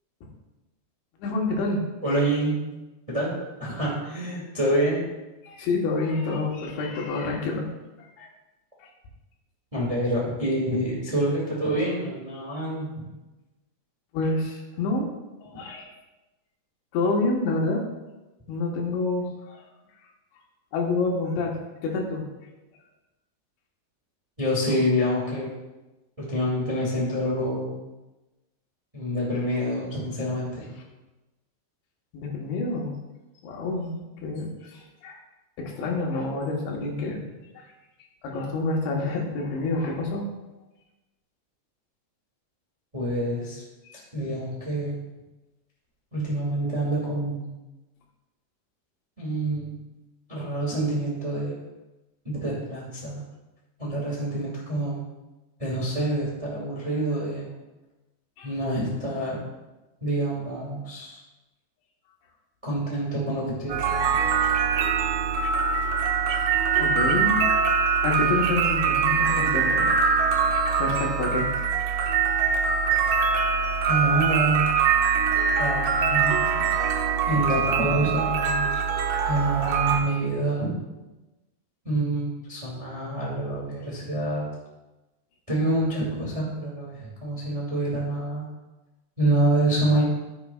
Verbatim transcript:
Hola Juan, ¿qué tal? Hola Gui, ¿qué tal? ¿Todo bien? Sí, todo bien, todo perfecto, todo tranquilo. Me alegro. ¿Y seguro que está todo bien? ¿No hay nada mal? Pues no, todo bien, la verdad. No tengo algo que contar. ¿Qué tal tú? Yo sí, digamos que últimamente me siento algo deprimido, sinceramente. ¿Deprimido? Wow, qué extraño, no eres alguien que acostumbra a estar deprimido. ¿Qué pasó? Pues digamos que últimamente ando con un raro sentimiento de desesperanza, un raro sentimiento como de no sé, de estar aburrido, de no estar, digamos, contento con lo que estoy haciendo. Ok, ¿a qué te refieres con que no estás contento? ¿Respecto a qué? A nada. Ah, en la causa, a mi vida mm, personal, a la universidad. Tengo muchas cosas, pero a la vez es como si no tuviera nada, nada de eso. No hay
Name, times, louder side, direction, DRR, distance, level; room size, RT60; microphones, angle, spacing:
voice 1, 1.2-1.8 5.4-7.7 8.0-8.3 8.8-8.9 14.1-15.1 15.4-15.9 16.9-17.8 18.5-19.7 20.0-20.1 20.7-22.3 32.1-33.0 33.4-35.2 35.6-37.2 37.6-37.7 38.2-40.3 43.8-44.0 58.4-58.5 66.8-69.9 70.1-70.4 70.8-71.5, left 3 dB, 90° left, -1 dB, 3.8 m, -28 dB
voice 2, 2.0-2.6 3.1-3.3 3.6-5.0 9.7-12.9 24.4-25.5 26.2-27.8 28.9-30.6 42.9-43.6 44.1-45.0 46.1-47.4 49.2-49.7 50.3-51.5 52.2-53.2 53.8-55.0 55.6-57.5 58.4-59.3 60.0-61.2 62.6-64.2 73.9-74.7 75.6-76.3 77.2-78.7 79.2-80.7 81.8-84.4 85.5-88.4 89.2-90.0, right 1 dB, 15° right, -5 dB, 1.2 m, -27 dB
sound 1, 63.7-80.0, right 6 dB, 75° right, 2.5 m, -23 dB
15.0 x 7.6 x 2.4 m, 1.1 s
omnidirectional pair, 5.0 m